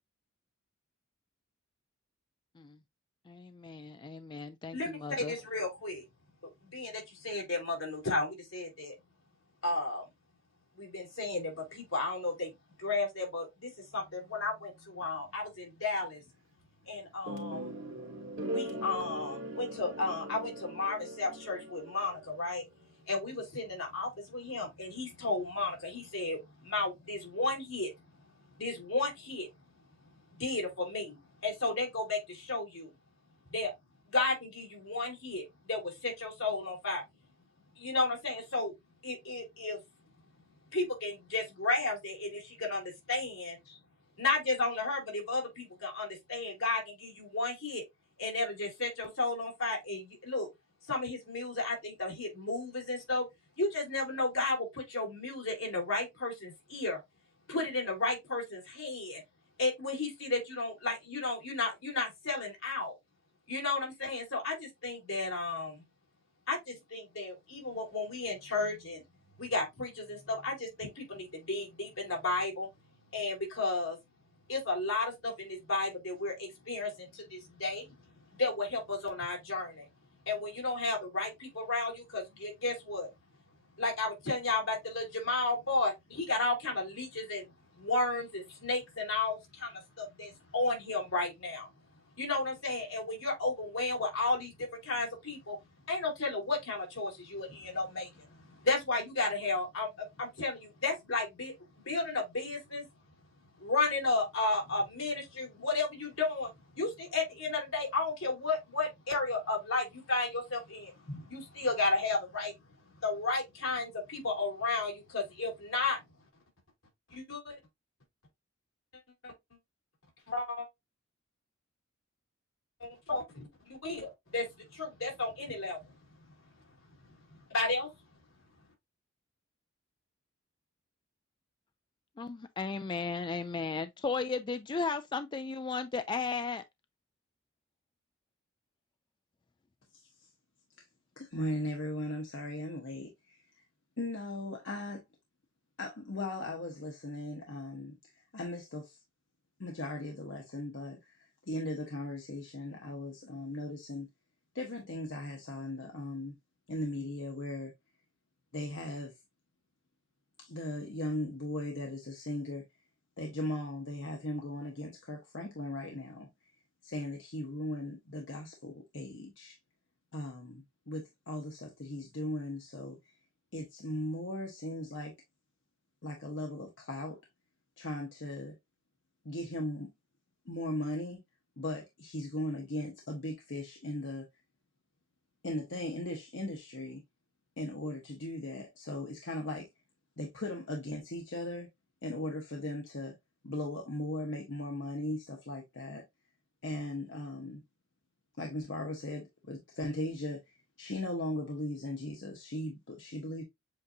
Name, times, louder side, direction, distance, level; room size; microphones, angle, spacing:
voice 1, 3.3-5.3 132.2-136.6, left 4 dB, 20° left, 0.3 m, -35 dB
voice 2, 4.7-6.0 6.7-9.0 9.6-10.0 10.8-12.5 12.8-16.2 16.9-17.7 18.4-22.6 23.1-27.9 28.6-29.5 30.4-31.2 31.4-32.9 33.5-33.7 34.1-37.0 37.8-38.7 39.0-39.8 40.7-43.8 44.2-47.8 48.2-50.5 50.9-53.2 53.6-57.0 57.5-59.2 59.6-63.0 63.5-65.8 66.5-69.0 69.4-72.7 73.1-74.0 74.5-77.9 78.4-79.9 80.3-83.1 83.8-87.5 87.8-91.7 92.2-95.6 95.9-98.3 98.6-101.5 101.9-102.9 103.6-106.5 106.8-112.5 113.0-116.0 117.1-117.6 119.2-119.3 120.3-120.7 122.8-124.5 124.7-125.8 127.5-127.9, left 3 dB, 80° left, 3.5 m, -33 dB
sound 1, 17.3-22.4, right 1 dB, 70° right, 1.8 m, -40 dB
voice 3, 141.2-143.4 144.0-145.0 145.8-149.0 149.6-154.1 154.5-156.3 156.7-157.7 158.5-159.1 160.4-162.6 163.2-166.3 166.8-169.6 170.1-173.0 173.5-175.1 176.0-177.2 177.8-178.5 179.2-179.9 180.4-181.2 181.6-184.3 185.4-187.0 187.6-189.7 190.2-191.7 192.0-193.2 193.4-196.0 196.6-197.6 198.4-203.4, left 1 dB, 65° left, 1.0 m, -38 dB
7.6 x 2.6 x 2.6 m
head